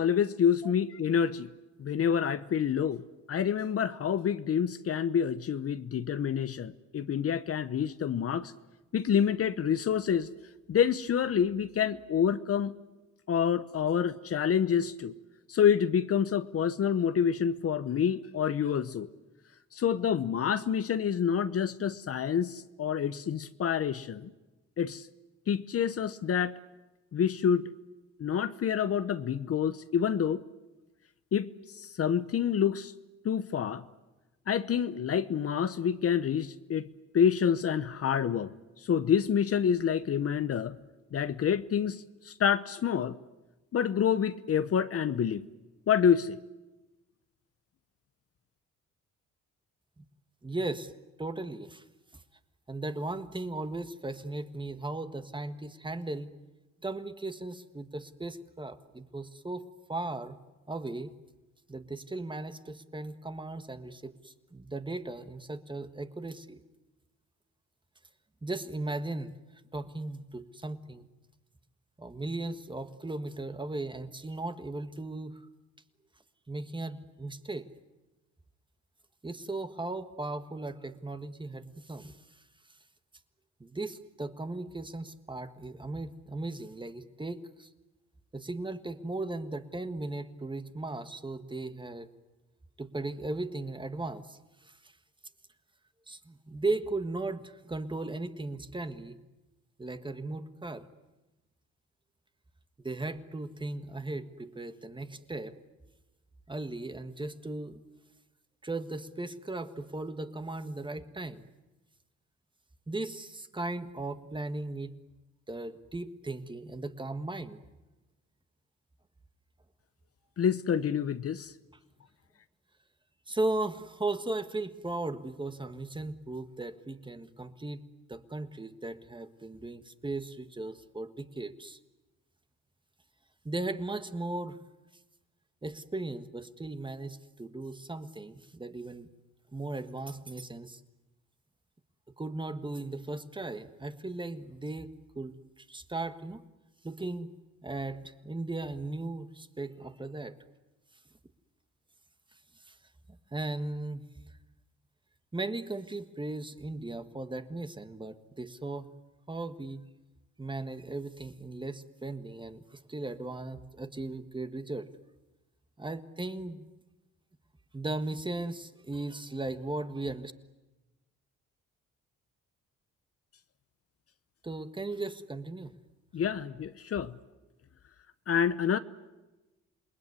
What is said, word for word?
always gives me energy whenever I feel low. I remember how big dreams can be achieved with determination. If India can reach the marks with limited resources, then surely we can overcome our, our challenges too. So it becomes a personal motivation for me or you also. So the Mars mission is not just a science or its inspiration. It teaches us that we should not fear about the big goals, even though if something looks too far, I think like Mars we can reach it patience and hard work. So this mission is like reminder that great things start small but grow with effort and belief. What do you say? Yes, totally. And that one thing always fascinates me is how the scientists handle communications with the spacecraft. It was so far away that they still managed to spend commands and receive the data in such a accuracy. Just imagine talking to something uh, millions of kilometers away and still not able to making a mistake. It's so how powerful our technology had become. This the communications part is ama- amazing. Like it takes the signal take more than the ten minute to reach Mars, so they had to predict everything in advance. They could not control anything instantly like a remote car. They had to think ahead, prepare the next step early, and just to trust the spacecraft to follow the command in the right time. This kind of planning need the deep thinking and the calm mind. Please continue with this. So also I feel proud because our mission proved that we can complete the countries that have been doing space research for decades. They had much more experience but still managed to do something that even more advanced nations could not do in the first try. I feel like they could start, you know, looking at India in new respect after that. And many countries praise India for that mission, but they saw how we manage everything in less spending and still advance achieve great result. I think the missions is like what we understand. So can you just continue? Yeah, yeah, sure. And another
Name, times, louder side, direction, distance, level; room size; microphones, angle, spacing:
voice 1, 0.0-1.5 1.8-3.0 3.3-8.5 8.9-10.3 10.7-12.7 13.3-15.1 15.5-19.1 19.7-24.3 24.8-25.1 25.5-26.6 27.1-27.7 28.2-30.4 31.3-31.5 31.8-32.9 33.2-33.8 34.5-36.9 37.1-38.5 38.8-40.7 41.1-43.2 43.7-45.4 45.9-46.4 120.4-121.5 176.1-177.1 178.3-178.8, left 8 dB, 50° left, 0.9 m, -27 dB
voice 2, 50.4-50.9 51.2-51.8 52.1-52.2 52.7-56.3 56.8-60.4 60.7-61.1 61.7-66.6 68.4-69.3 69.7-71.1 72.0-75.4 76.5-77.7 79.2-82.4 83.6-87.7 88.3-92.1 92.8-94.9 96.1-99.2 99.8-100.9 102.8-105.6 106.5-107.8 108.6-111.5 112.9-115.0 115.5-117.6 123.3-127.8 128.1-131.8 133.4-134.6 135.6-139.1 139.5-140.8 142.2-146.4 146.8-147.3 147.6-150.3 152.6-152.8 153.1-154.4 155.3-158.9 159.3-159.9 160.4-164.9 165.8-166.6 167.7-170.3 174.4-175.8, right 2 dB, 15° right, 1.6 m, -37 dB
28.0 x 20.5 x 9.7 m
cardioid pair, 90°, 30 cm